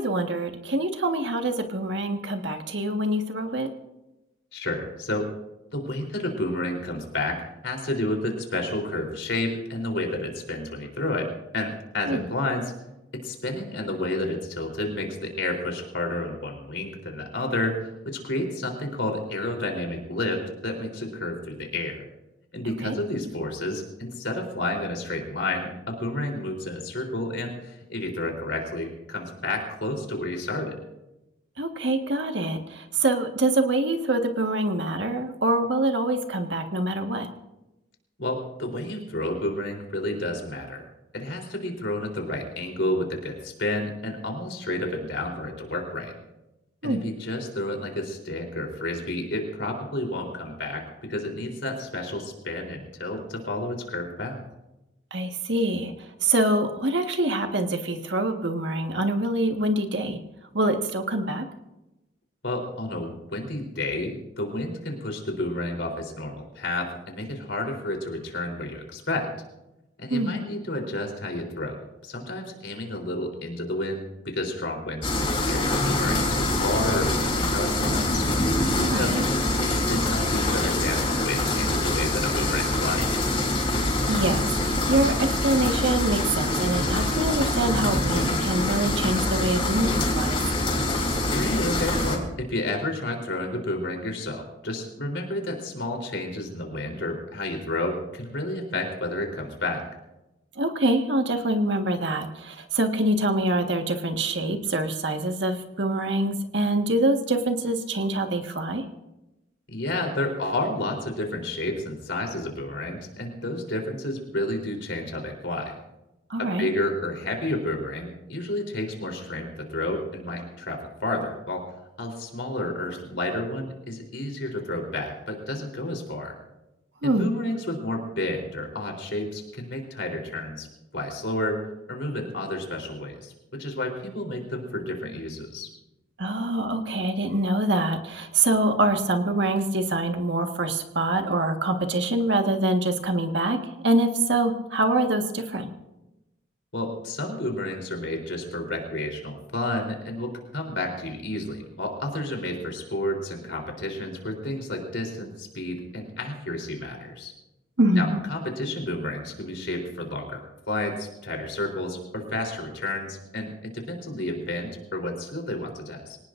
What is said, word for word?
Wondered, can you tell me how does a boomerang come back to you when you throw it? Sure. So the way that a boomerang comes back has to do with its special curved shape and the way that it spins when you throw it. And as it Hmm. flies, its spinning and the way that it's tilted makes the air push harder on one wing than the other, which creates something called aerodynamic lift that makes it curve through the air. And because Okay. of these forces, instead of flying in a straight line, a boomerang moves in a circle and, if you throw it correctly, comes back close to where you started. Okay, got it. So, does the way you throw the boomerang matter, or will it always come back no matter what? Well, the way you throw a boomerang really does matter. It has to be thrown at the right angle with a good spin and almost straight up and down for it to work right. And if you Hmm. just throw it like a stick or frisbee, it probably won't come back because it needs that special spin and tilt to follow its curved path. I see. So, what actually happens if you throw a boomerang on a really windy day? Will it still come back? Well, on a windy day, the wind can push the boomerang off its normal path and make it harder for it to return where you expect. And you might need Hmm. to adjust how you throw, sometimes aiming a little into the wind because strong winds can carry the boomerang too far or make it bounce less. So, does this help you understand how wind changes the way that a boomerang flies? Yes, your explanation makes sense, and it helps me understand how wind can really change the way a boomerang flies. Great, okay. Well, if you ever try throwing a boomerang yourself, just remember that small changes in the wind or how you throw can really affect whether it comes back. Okay, I'll definitely remember that. So, can you tell me, are there different shapes or sizes of boomerangs? And do those differences change how they fly? Yeah, there are lots of different shapes and sizes of boomerangs, and those differences really do change how they fly. All A right. bigger or heavier boomerang usually takes more strength to throw and might travel farther, while a smaller or lighter one is easier to throw back but doesn't go as far. And Hmm. boomerangs with more bend or odd shapes can make tighter turns, fly slower, or move in other special ways, which is why people make them for different uses. Oh, okay. I didn't know that. So, are some boomerangs designed more for spot or competition rather than just coming back? And if so, how are those different? Well, some boomerangs are made just for recreational fun and will come back to you easily, while others are made for sports and competitions where things like distance, speed, and accuracy matters. Now, Hmm. competition boomerangs can be shaped for longer flights, tighter circles, or faster returns, and it depends on the event or what skill they want to test.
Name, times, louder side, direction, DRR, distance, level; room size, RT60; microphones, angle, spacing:
voice 1, 0.0-3.7 12.1-12.2 22.8-23.0 31.6-37.3 46.8-47.0 55.1-55.9 56.2-60.2 60.5-61.4 70.1-70.4 78.7-79.3 84.1-90.4 100.6-108.8 116.3-116.7 127.0-127.3 136.2-143.6 143.8-145.7 157.8-158.2, right 1 dB, 75° right, 5 dB, 1.6 m, -25 dB
voice 2, 4.5-5.3 5.7-12.7 13.1-22.0 22.5-30.8 38.2-40.8 41.1-46.2 46.8-54.4 62.4-69.3 70.0-78.2 79.0-79.1 79.6-83.1 91.3-99.8 109.7-115.8 116.4-121.6 122.0-126.4 127.0-130.7 130.9-131.6 131.9-135.7 146.7-157.3 158.0-166.2, left 1 dB, 85° left, 1 dB, 3.8 m, -31 dB
sound 1, 75.0-92.2, left 1 dB, 30° left, 3.4 m, -25 dB
25.5 x 18.5 x 2.6 m, 0.95 s
head